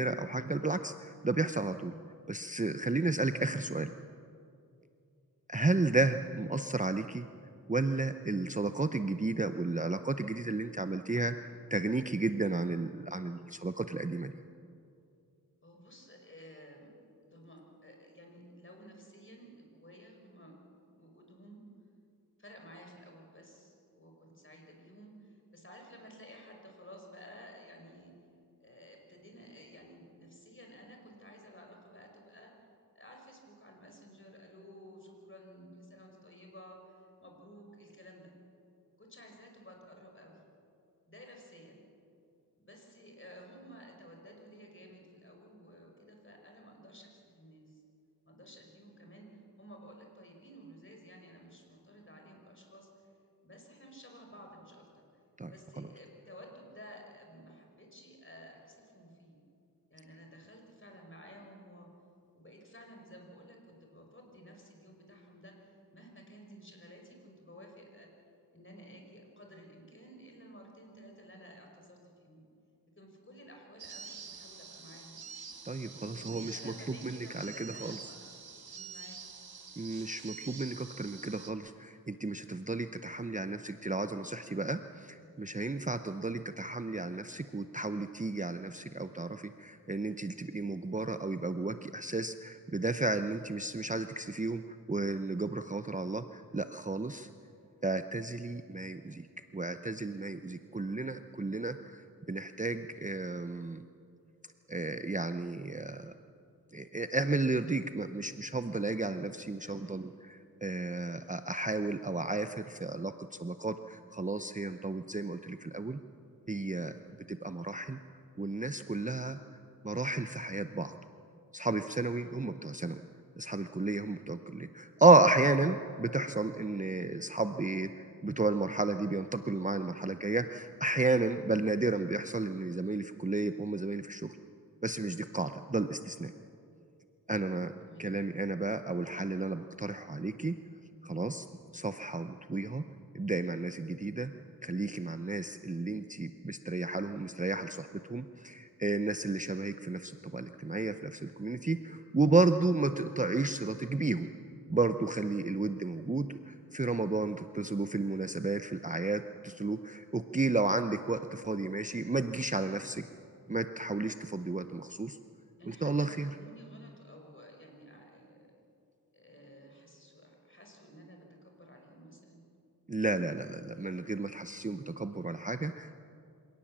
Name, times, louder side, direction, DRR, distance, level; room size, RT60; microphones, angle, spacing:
voice 1, 0.0-1.9 2.3-3.9 5.5-7.3 7.7-14.3 55.4-55.9 75.6-78.0 79.8-94.6 94.9-97.3 97.8-99.3 99.5-102.0 102.3-103.8 104.7-106.1 106.7-116.0 116.5-118.0 118.4-119.4 119.8-120.9 121.5-123.0 123.4-134.4 134.8-136.3 137.3-137.7 138.0-140.5 141.0-141.5 141.7-142.8 143.1-144.3 144.6-154.3 154.7-163.1 163.5-165.2 165.7-166.3 172.9-176.0, right 3 dB, 20° right, 9 dB, 0.6 m, -32 dB
voice 2, 15.6-16.9 17.3-20.5 20.9-21.6 22.4-28.1 28.6-32.5 32.9-38.3 39.0-40.4 41.1-41.8 42.6-47.8 48.3-52.9 53.4-55.0 55.5-59.4 59.9-61.9 62.3-68.1 68.5-72.4 73.0-75.2 75.9-79.2 109.6-110.0 122.2-122.5 137.9-138.1 165.6-168.6 169.1-172.4, equal, 35° left, 1 dB, 4.9 m, -53 dB
sound 1, 73.8-81.5, right 5 dB, 85° right, 1.4 m, -47 dB
26.0 x 17.5 x 7.4 m, 2.5 s
wide cardioid pair, 70°, 36 cm